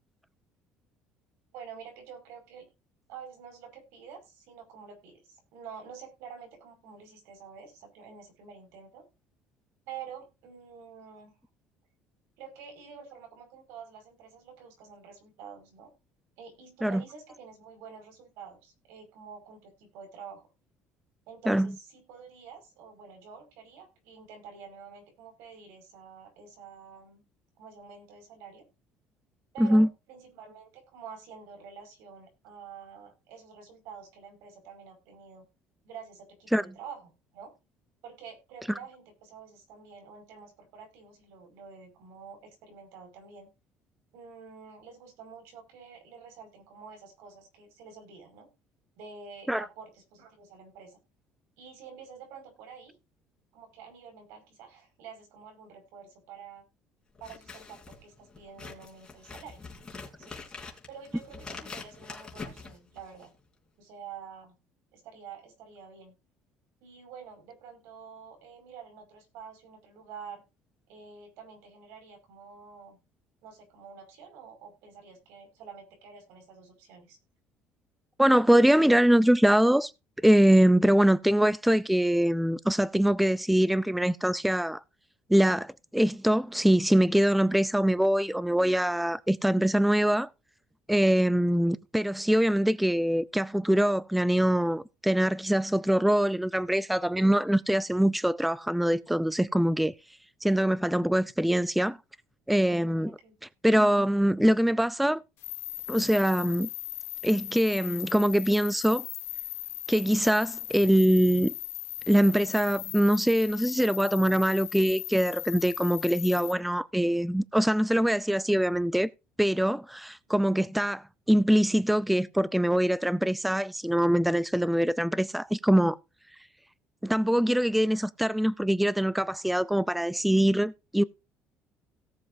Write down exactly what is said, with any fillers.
Bueno, mira que yo creo que a veces no es lo que pidas, sino cómo lo pides. No, no sé claramente cómo, cómo lo hiciste esa vez, esa prim- en ese primer intento, pero mm, creo que, y de igual forma como con todas las empresas, lo que buscas son resultados, ¿no? Eh, y tú me Claro, dices que tienes muy buenos resultados, eh, como con tu equipo de trabajo. claro. Entonces, sí podrías, o bueno, yo lo que haría, intentaría nuevamente como pedir esa, esa, como ese aumento de salario, Ujú, pero principalmente como haciendo relación a esos resultados que la empresa también ha obtenido gracias a tu equipo de claro, trabajo, ¿no? Porque creo que la claro. gente pues a veces también, o en temas corporativos, y lo, lo he como experimentado también, mm, les gusta mucho que le resalten como esas cosas que se les olvidan, ¿no? De Claro. aportes positivos a la empresa. Y si empiezas de pronto por ahí, como que a nivel mental quizá, le haces como algún refuerzo para, para sustentar por qué estás pidiendo un aumento de salario, ¿sí? Pero yo creo que también podría ser una muy buena opción, la verdad. O sea, estaría, estaría bien. Y bueno, de pronto eh, mirar en otro espacio, en otro lugar, eh, también te generaría como, no sé, como una opción o, o pensarías que solamente quedarías con estas dos opciones. Bueno, podría mirar en otros lados, eh, pero bueno, tengo esto de que, mm, o sea, tengo que decidir en primera instancia la, esto, si, si me quedo en la empresa o me voy, o me voy a esta empresa nueva. Eh, pero sí, obviamente que, que a futuro planeo tener quizás otro rol en otra empresa. También no, no estoy hace mucho trabajando de esto, entonces como que siento que me falta un poco de experiencia. Eh, Ok. pero mm, lo que me pasa, o sea, es que mm, como que pienso que quizás el, la empresa, no sé, no sé si se lo pueda tomar a mal o que, que de repente como que les diga, bueno, eh, o sea, no se los voy a decir así, obviamente, pero como que está implícito que es porque me voy a ir a otra empresa y si no me aumentan el sueldo me voy a ir a otra empresa. Es como, tampoco quiero que queden esos términos porque quiero tener capacidad como para decidir y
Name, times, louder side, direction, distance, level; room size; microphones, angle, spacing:
voice 1, 1.5-2.7 3.1-9.0 9.9-11.3 12.4-15.9 16.4-20.5 21.3-27.2 27.6-28.6 29.5-35.4 35.8-37.5 38.0-43.5 44.1-48.5 49.0-51.0 51.6-53.0 53.5-56.7 57.2-59.6 60.2-60.4 60.9-63.3 63.8-64.6 64.9-66.2 66.8-70.4 70.9-73.0 73.4-77.2 102.9-103.4, right 6 dB, 85° right, 5.5 m, -48 dB
voice 2, 29.6-29.9 36.5-36.6 49.5-49.6 78.2-79.9 80.2-84.8 85.3-90.3 90.9-99.9 100.4-102.0 102.5-103.1 103.6-105.2 105.9-106.7 107.2-109.1 109.9-111.5 112.1-119.1 119.4-126.0 127.0-131.0, right 1 dB, ahead, 0.4 m, -23 dB
Scissors, 57.1-63.4, left 4 dB, 15° left, 3.6 m, -44 dB
sound 1, 105.4-116.5, left 15 dB, 75° left, 1.8 m, -38 dB
17.5 x 7.5 x 2.7 m
cardioid pair, 135°, 4 cm